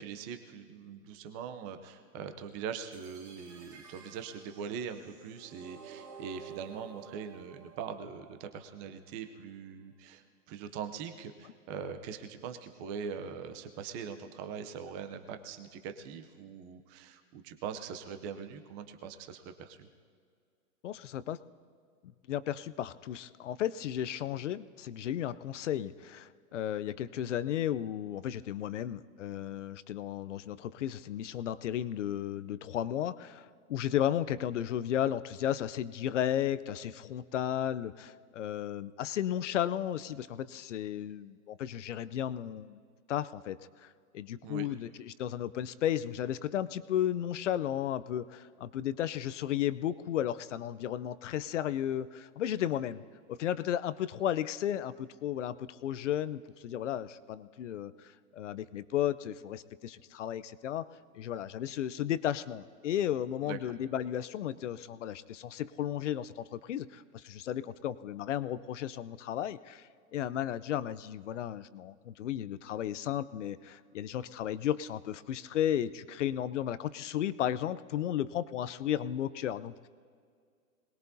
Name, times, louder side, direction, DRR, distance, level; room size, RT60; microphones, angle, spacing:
voice 1, 0.0-19.9 44.4-44.7 63.4-63.6, right 7 dB, 15° right, 8 dB, 0.6 m, -42 dB
sound 1, 2.9-8.9, right 6 dB, 90° right, 2.9 m, -52 dB
voice 2, 20.8-21.4 22.0-42.8 43.1-53.0 53.3-60.9 61.1-79.9, left 11 dB, 55° left, 15 dB, 0.6 m, -34 dB
26.5 x 20.0 x 2.7 m, 2.1 s
hypercardioid pair, 145°, 44 cm